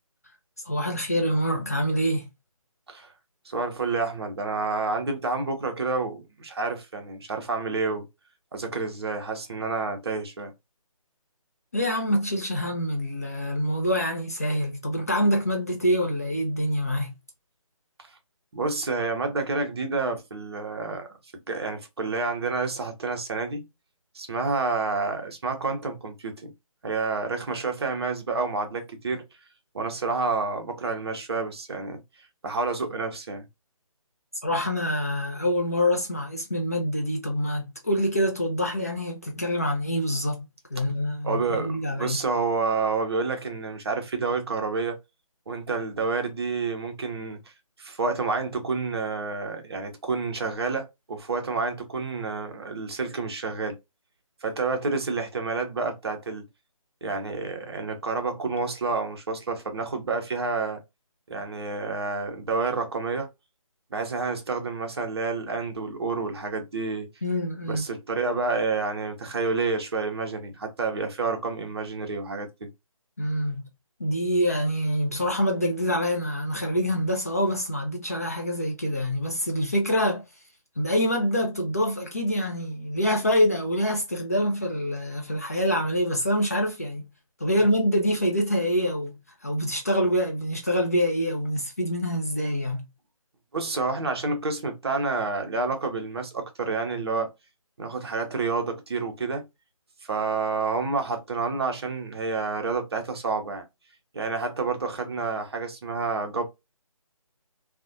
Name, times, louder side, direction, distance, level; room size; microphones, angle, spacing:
voice 1, 0.7-2.3 11.7-17.1 34.4-42.2 67.2-67.9 73.2-73.7 74.0-80.2 80.8-87.1 87.4-92.9, equal, 25° left, 0.3 m, -26 dB
voice 2, 3.5-8.1 8.5-10.5 18.5-21.1 21.5-23.6 24.1-26.5 26.8-29.3 29.7-32.0 32.4-33.5 41.2-45.0 45.5-47.4 47.8-53.8 54.4-56.4 57.0-60.8 61.3-63.3 63.9-67.1 67.6-72.7 93.5-97.3 97.8-99.5 100.1-103.7 104.1-106.4, right 4 dB, 45° right, 0.6 m, -29 dB
2.4 x 2.1 x 2.5 m
figure-of-eight pair, 150°, 18 cm